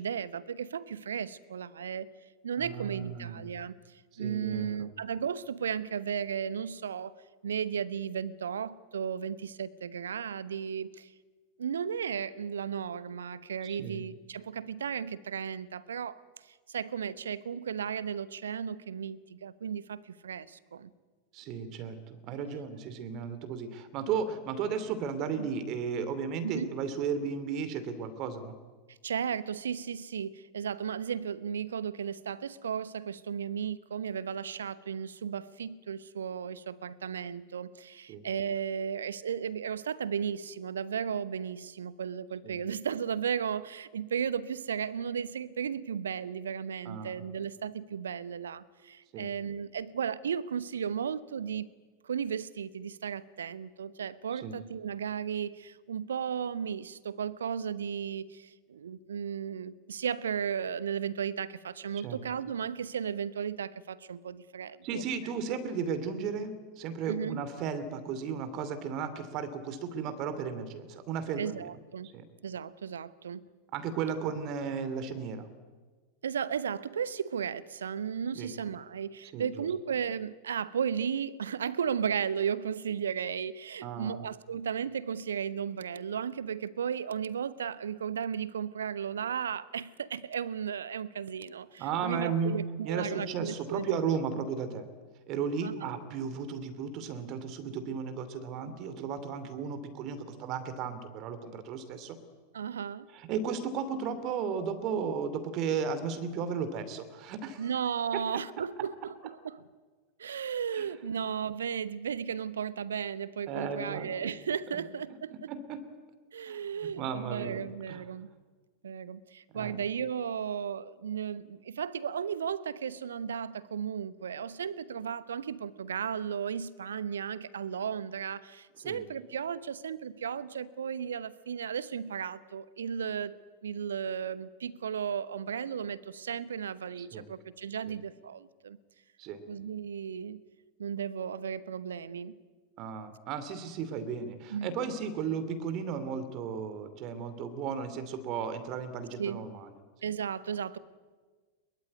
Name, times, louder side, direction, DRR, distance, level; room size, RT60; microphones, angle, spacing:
voice 1, 0.0-2.1 2.4-7.1 7.4-11.1 11.6-16.2 16.5-20.9 25.4-25.5 26.4-26.7 28.9-51.7 52.0-65.1 67.1-67.5 71.4-72.1 72.4-73.5 76.2-94.2 95.6-95.9 102.5-103.1 107.6-109.6 110.2-115.5 116.3-118.3 118.8-138.8 139.5-140.4 140.8-142.3 144.5-144.7 149.2-149.4 150.0-150.8, right 7 dB, 65° right, 18 dB, 0.9 m, -35 dB
voice 2, 2.6-3.4 4.1-4.9 13.6-14.0 21.3-28.5 38.1-38.2 42.4-42.6 46.8-47.2 49.1-49.3 54.3-54.5 62.0-62.2 64.8-71.7 72.1-72.2 73.7-75.5 78.3-78.5 79.3-79.7 83.8-84.2 91.8-92.6 92.8-94.9 95.3-102.2 103.1-107.7 110.7-110.8 113.5-114.1 115.5-115.8 116.5-117.6 117.9-118.0 119.5-119.8 128.8-129.0 137.0-137.2 137.9-138.0 139.2-139.4 142.8-149.7, right 6 dB, 40° right, 11 dB, 2.7 m, -35 dB
23.5 x 22.5 x 9.5 m, 1.4 s
figure-of-eight pair, 90°, 0 cm